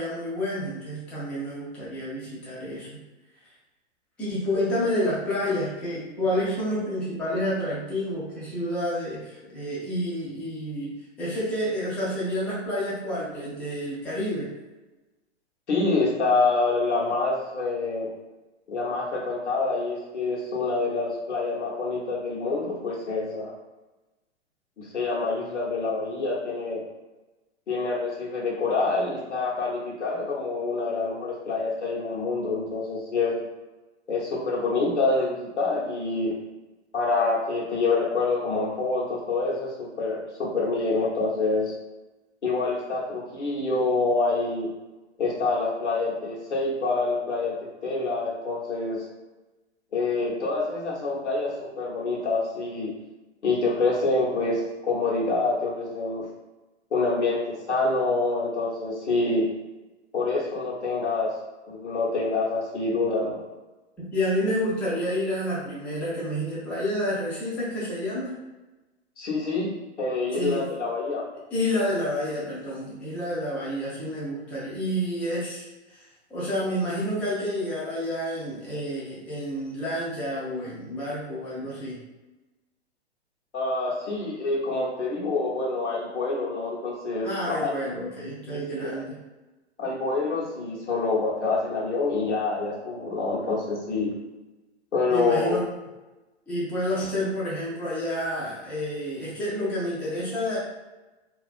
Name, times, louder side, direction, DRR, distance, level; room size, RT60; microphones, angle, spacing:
voice 1, 0.0-2.9 4.2-14.5 64.1-68.3 70.3-70.6 71.5-82.0 87.2-89.2 95.1-95.7 96.5-100.6, equal, 5° left, -8 dB, 0.3 m, -29 dB
voice 2, 15.7-18.1 18.7-23.5 24.8-26.8 27.7-33.4 34.1-36.3 36.9-41.7 42.4-44.7 45.2-47.5 47.8-49.1 49.9-52.9 53.4-56.3 56.9-59.4 60.1-61.3 61.7-63.4 69.2-69.7 70.0-71.2 83.5-87.6 88.5-89.0 89.8-94.1 94.9-95.5, left 3 dB, 85° left, -4 dB, 0.9 m, -26 dB
2.4 x 2.3 x 2.4 m, 1.1 s
figure-of-eight pair, 110°, 34 cm